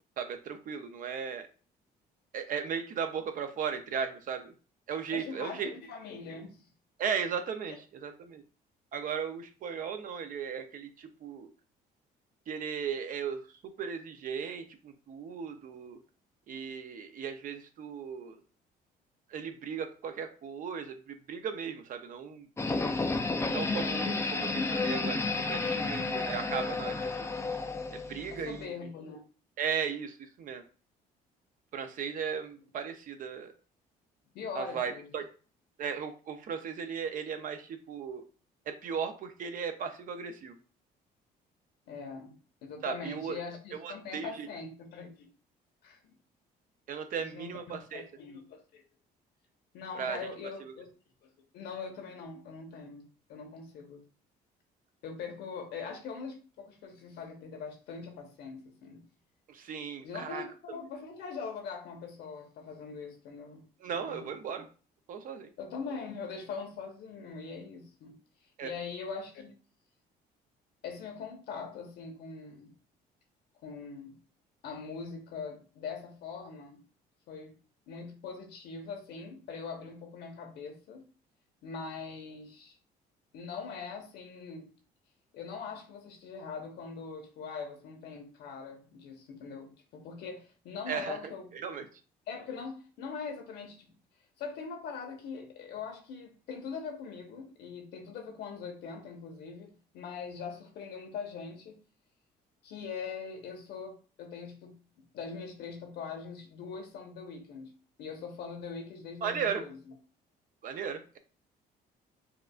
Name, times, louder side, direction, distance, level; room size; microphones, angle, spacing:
voice 1, 0.2-1.5 2.3-4.5 4.9-5.7 7.0-8.4 8.9-11.5 12.5-13.4 13.8-16.0 16.5-18.4 19.3-22.5 23.5-27.3 27.9-28.7 29.6-30.6 31.7-33.5 34.5-35.2 35.8-38.2 38.7-40.6 42.8-43.4 43.7-44.5 46.9-48.0 49.9-50.3 50.6-50.7 59.5-60.5 63.8-64.7 65.1-65.5 68.6-68.7 90.9-91.9 109.2-109.6 110.6-111.2, right 7 dB, 55° right, 0.6 m, -36 dB
voice 2, 5.1-6.6 28.3-29.2 34.3-35.2 41.9-45.3 45.8-46.0 47.2-48.8 49.7-50.9 51.5-54.0 55.0-59.1 60.0-63.6 64.1-64.3 65.6-68.2 68.6-69.6 70.8-72.7 73.6-74.2 74.6-76.8 77.3-77.6 77.9-81.1 81.6-82.8 83.3-84.7 85.3-91.5 92.3-93.9 94.4-101.8 102.6-104.8 105.1-107.7 108.0-109.8, left 5 dB, 75° left, 1.1 m, -42 dB
sound 1, 22.6-28.6, left 3 dB, 15° left, 0.4 m, -31 dB
4.7 x 2.4 x 2.4 m
cardioid pair, 110°, 17 cm